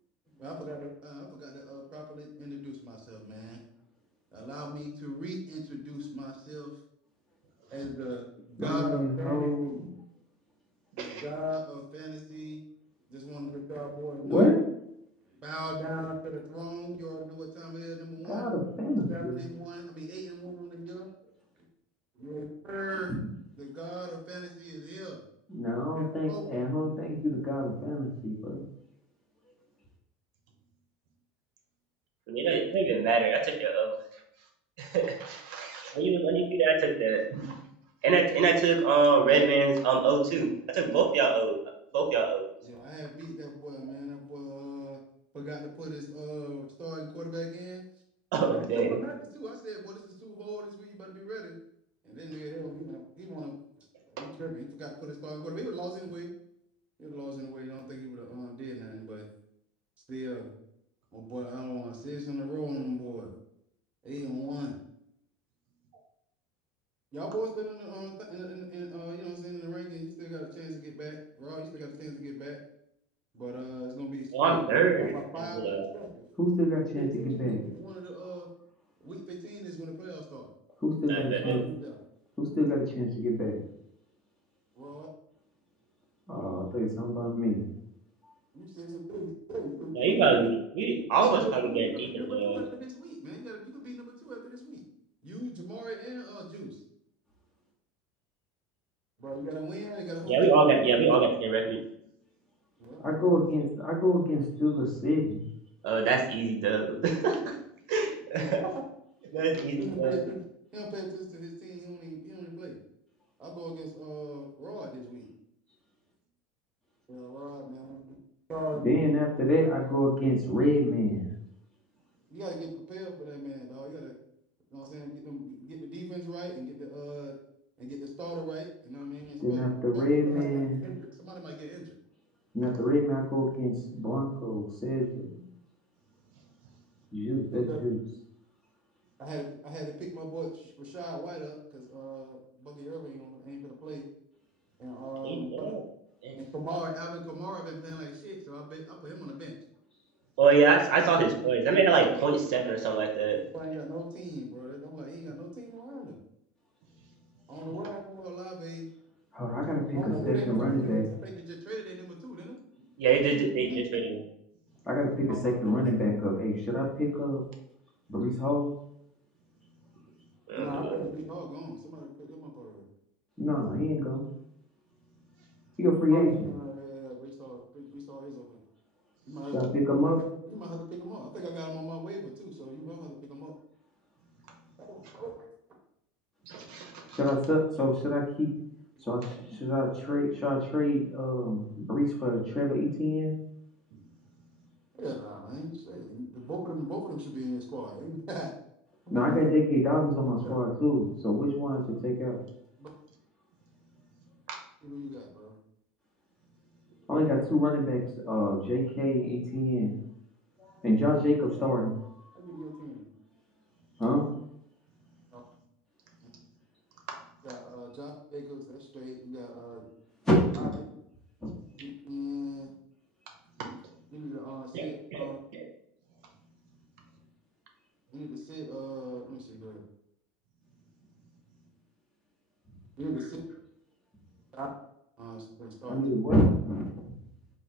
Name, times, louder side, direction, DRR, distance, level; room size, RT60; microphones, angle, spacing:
voice 1, 0.3-3.6 4.3-6.8 7.7-9.8 10.9-12.6 13.1-14.5 15.3-18.5 19.1-21.1 22.2-23.1 23.6-25.2 25.9-26.7 42.6-45.0 45.3-47.8 48.4-51.5 52.0-56.3 57.0-59.3 60.1-60.5 61.1-63.3 64.0-64.8 67.1-72.6 73.3-76.3 76.7-78.5 79.0-80.5 81.1-82.0 84.7-85.1 88.5-90.4 91.2-94.8 95.2-96.8 99.2-101.1 102.8-103.5 109.3-110.4 110.7-112.8 113.4-115.3 117.1-118.0 118.5-118.8 122.3-124.1 124.7-127.3 127.8-129.7 129.9-131.9 137.5-137.8 139.2-144.1 144.8-145.7 146.4-149.6 151.0-151.5 153.3-156.2 157.5-158.9 159.7-162.6 163.3-163.8 165.3-165.8 170.5-172.8 176.1-178.6 179.3-180.2 180.5-183.5 184.9-185.5 189.0-189.1 195.0-198.5 199.1-199.5 200.4-200.6 202.8-202.9 204.8-205.5 211.0-211.1 212.3-213.1 215.3-215.4 217.4-219.8 220.6-220.7 221.8-222.7 224.1-225.4 228.1-229.8 233.0-233.4 234.5-234.7 235.2-236.1, right 1 dB, 30° right, 0 dB, 1.2 m, -39 dB
voice 2, 8.6-9.9 14.3-14.6 18.3-19.4 25.5-28.6 76.4-77.6 80.8-81.6 82.4-83.6 86.3-87.8 103.0-105.5 118.8-121.3 129.4-130.8 132.5-135.3 137.1-138.0 159.3-161.0 164.8-167.4 168.1-168.8 173.4-174.3 175.8-176.5 179.5-180.2 187.1-188.5 189.0-193.3 199.1-202.4 207.1-210.0 210.6-212.0 214.0-214.2 220.2-220.7 221.4-221.5 235.9-236.8, equal, 10° left, -3 dB, 1.3 m, -27 dB
voice 3, 32.3-33.9 34.8-37.6 38.0-41.6 41.9-42.5 48.3-49.0 74.3-75.1 75.5-75.9 81.1-81.6 90.0-90.5 90.7-92.6 100.3-101.8 105.8-107.6 107.9-108.6 109.3-110.2 145.2-145.8 146.2-146.4 150.4-153.4 163.0-164.2 170.5-171.0 186.5-187.2 204.5-204.6 224.7-225.3 225.5-225.6, right 5 dB, 75° right, 3 dB, 0.7 m, -25 dB
3.9 x 2.5 x 4.4 m, 0.73 s
supercardioid pair, 130°, 4 cm